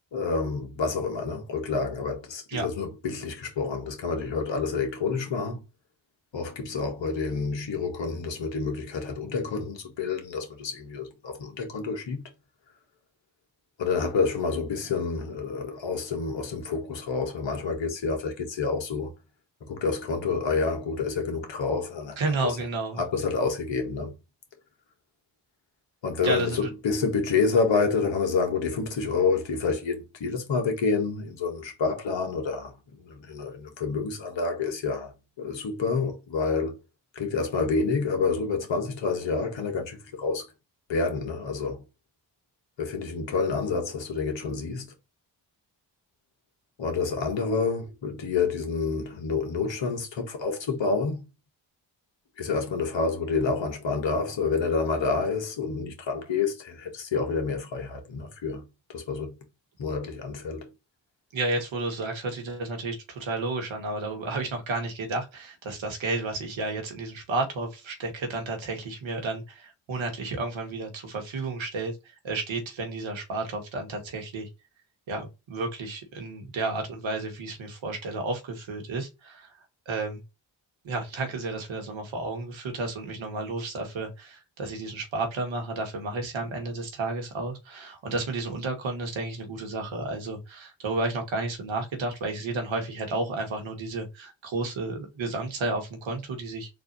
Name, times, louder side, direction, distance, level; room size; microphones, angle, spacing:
voice 1, 0.1-5.6 6.3-12.2 13.8-19.1 19.7-22.2 22.4-22.5 23.0-24.1 26.0-35.1 35.4-36.8 37.1-40.5 40.9-41.8 42.8-44.9 46.8-51.2 52.4-58.6 58.9-59.3 59.8-60.7, left 4 dB, 65° left, 1.7 m, -28 dB
voice 2, 22.2-23.0 26.2-26.7 61.3-74.5 75.1-79.5 79.8-80.2 80.8-96.7, right 2 dB, 75° right, 1.7 m, -32 dB
4.0 x 2.7 x 4.0 m
supercardioid pair, 40°, 47 cm